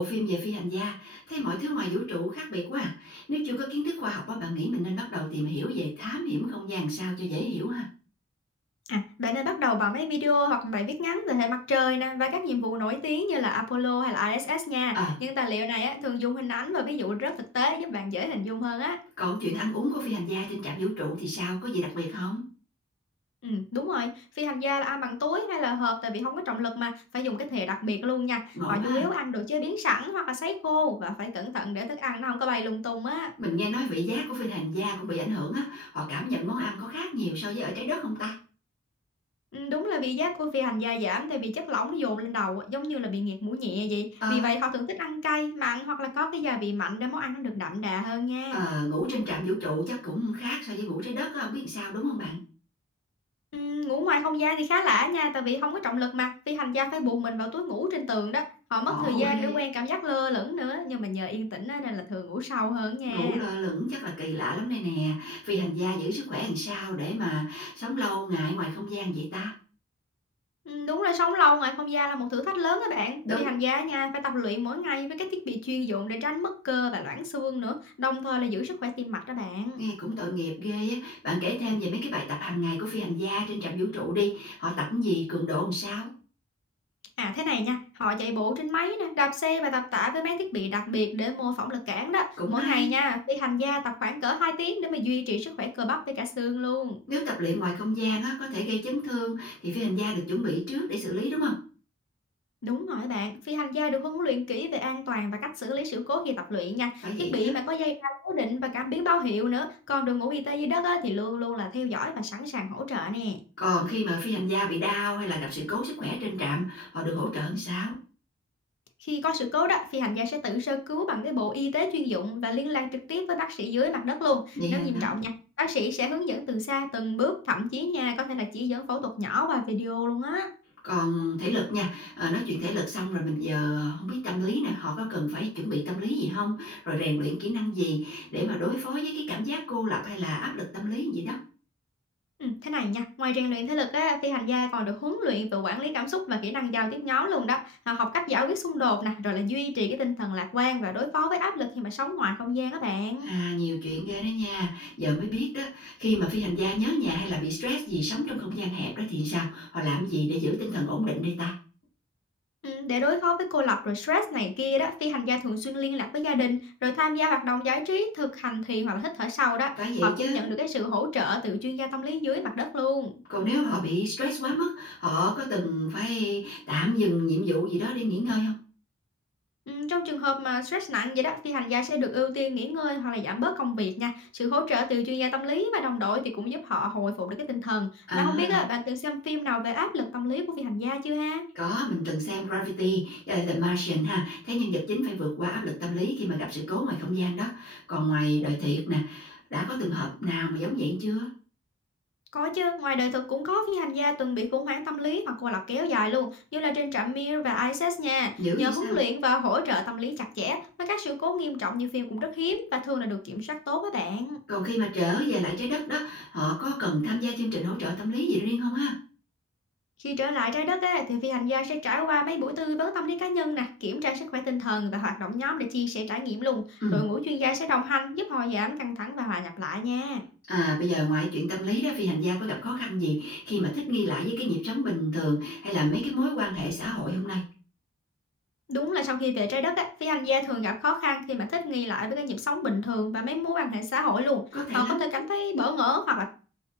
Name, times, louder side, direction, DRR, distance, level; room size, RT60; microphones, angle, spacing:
voice 1, 0.0-7.9 14.9-15.1 19.2-22.4 28.5-29.1 33.4-38.3 44.2-44.5 48.5-52.4 58.9-59.6 63.1-69.5 73.2-73.5 79.8-86.1 92.4-92.9 97.1-101.5 107.0-107.6 113.6-118.0 124.6-125.1 130.8-141.4 153.2-161.5 169.8-170.5 173.3-178.5 188.1-188.6 191.5-201.3 208.4-209.0 214.5-218.9 226.8-227.0 230.5-237.4 244.5-245.2, left 1 dB, 55° left, -8 dB, 0.9 m, -29 dB
voice 2, 8.9-19.0 23.4-33.3 39.5-48.6 53.5-58.4 58.7-63.4 70.7-79.8 87.2-97.0 102.6-113.4 119.1-125.3 125.6-130.5 142.4-153.3 162.6-169.7 170.0-173.1 179.7-191.5 202.3-214.4 220.0-230.2 238.7-244.4 244.7-246.3, left 4 dB, 70° left, 6 dB, 0.4 m, -28 dB
2.6 x 2.3 x 2.4 m, 0.35 s
head